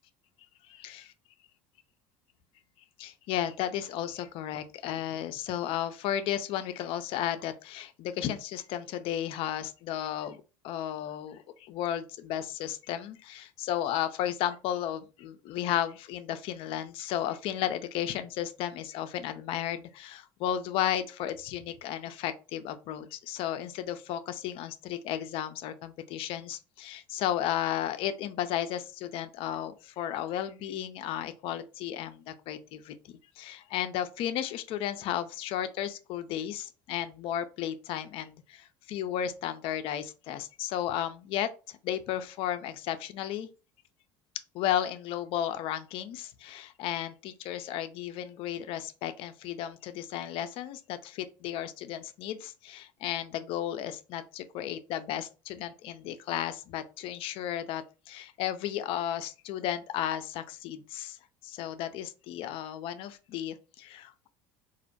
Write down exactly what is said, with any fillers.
Yeah, that is also correct. Uh, so uh, for this one, we can also add that education system today has the uh, world's best system. So, uh, for example, of- we have in the Finland. So, a Finland education system is often admired worldwide for its unique and effective approach. So, instead of focusing on strict exams or competitions, so uh, it emphasizes student uh, for a well-being, uh, equality, and the creativity. And the Finnish students have shorter school days and more playtime and fewer standardized tests. So um, yet they perform exceptionally well in global rankings, and teachers are given great respect and freedom to design lessons that fit their students' needs. And the goal is not to create the best student in the class, but to ensure that every uh, student uh, succeeds. So that is the uh, one of the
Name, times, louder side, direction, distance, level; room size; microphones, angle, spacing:
voice 1, 3.0-10.4 10.6-43.5 44.5-61.2 61.4-64.3, left 11 dB, 55° left, 0.4 m, -34 dB
2.4 x 2.1 x 2.7 m
hypercardioid pair, 75°, 11 cm